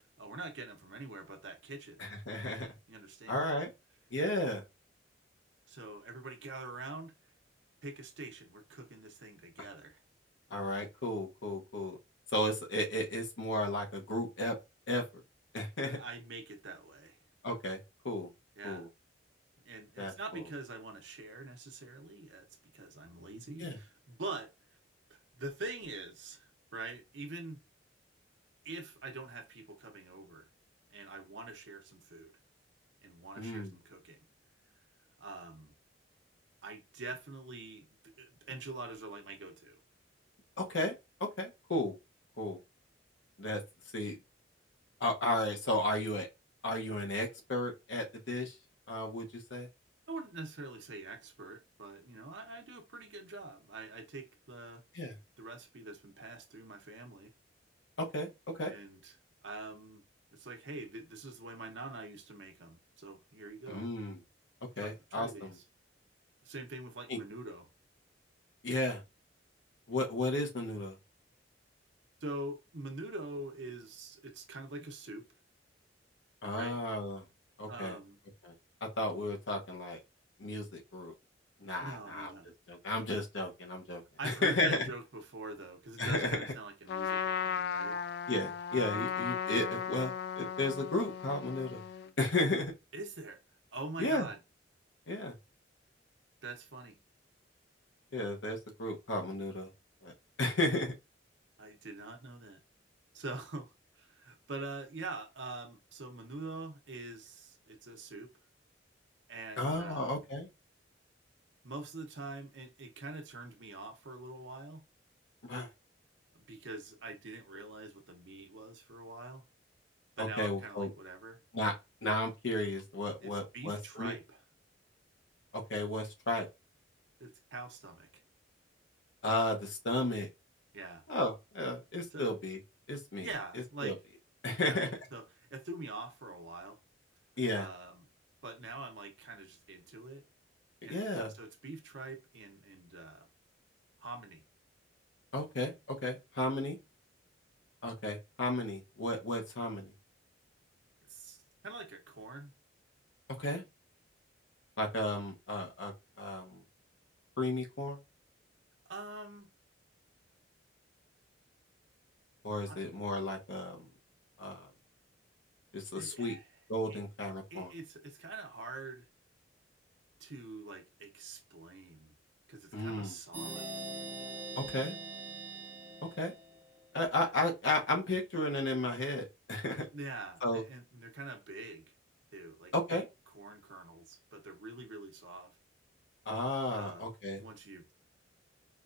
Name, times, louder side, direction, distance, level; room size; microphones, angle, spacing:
voice 1, 0.2-2.0 2.9-3.4 5.7-7.1 7.8-10.0 15.9-17.2 18.6-18.9 19.6-22.5 22.7-24.5 25.1-27.6 28.6-30.4 30.9-32.3 33.0-34.2 35.2-35.7 36.6-37.9 38.2-39.8 50.1-54.8 55.4-57.3 58.7-59.1 59.4-60.0 60.3-63.9 64.8-65.5 66.4-67.7 72.2-75.2 76.6-76.8 77.7-78.2 81.8-82.5 84.2-88.0 92.9-93.4 93.7-94.4 96.4-97.0 101.6-102.6 103.1-108.3 109.3-110.2 111.6-114.8 116.3-119.4 120.2-121.4 123.2-124.4 127.2-128.1 130.7-131.0 132.1-132.3 133.1-133.9 134.6-134.8 135.1-135.2 135.5-136.8 137.5-138.0 138.4-140.2 140.8-141.1 141.3-143.3 144.0-144.4 151.1-152.5 158.9-159.5 162.7-162.8 165.9-166.5 166.9-167.0 167.5-169.0 170.2-172.1 172.5-173.7 177.2-177.3 179.9-181.9 182.3-183.0 183.3-185.5 186.7-187.1 187.4-187.8, right 2 dB, 75° right, 0.9 m, -45 dB
voice 2, 2.0-2.7 3.3-3.7 4.1-4.6 10.5-12.0 12.3-14.6 14.9-15.0 15.5-16.0 17.4-17.8 18.0-18.3 18.6-18.9 20.0-20.4 23.6-23.8 33.4-33.7 40.6-40.9 41.2-41.9 42.4-42.6 43.4-43.6 43.9-44.2 45.0-46.3 46.6-48.5 48.9-49.7 54.9-55.1 58.0-58.3 58.5-58.7 63.7-64.2 64.8-65.5 67.1-67.2 68.6-69.0 69.9-70.9 76.4-77.2 77.6-78.0 78.4-78.5 78.8-80.0 80.4-81.1 81.6-82.3 82.7-84.9 86.0-86.4 88.3-91.8 92.2-92.7 94.0-94.3 95.1-95.3 98.1-99.7 100.0-100.1 100.4-100.9 109.6-110.5 115.4-115.7 120.2-120.9 121.5-121.7 122.0-124.1 125.5-126.5 129.2-130.3 131.1-132.6 132.9-133.3 133.8-133.9 134.4-134.9 137.4-137.7 140.8-141.3 145.3-146.8 147.8-149.9 153.4-153.6 154.8-156.6 157.4-158.0 162.4-163.9 164.4-164.7 165.7-166.4 166.7-167.7 172.7-173.1 174.6-175.0 176.2-176.3 176.9-179.9 180.4-180.6 182.7-183.0 186.3-187.4, left 1 dB, 80° left, 1.0 m, -34 dB
Trumpet, 86.9-92.1, left 7 dB, 60° left, 0.3 m, -36 dB
sound 1, 173.3-176.9, right 2 dB, 10° right, 0.6 m, -43 dB
4.7 x 2.3 x 2.5 m
head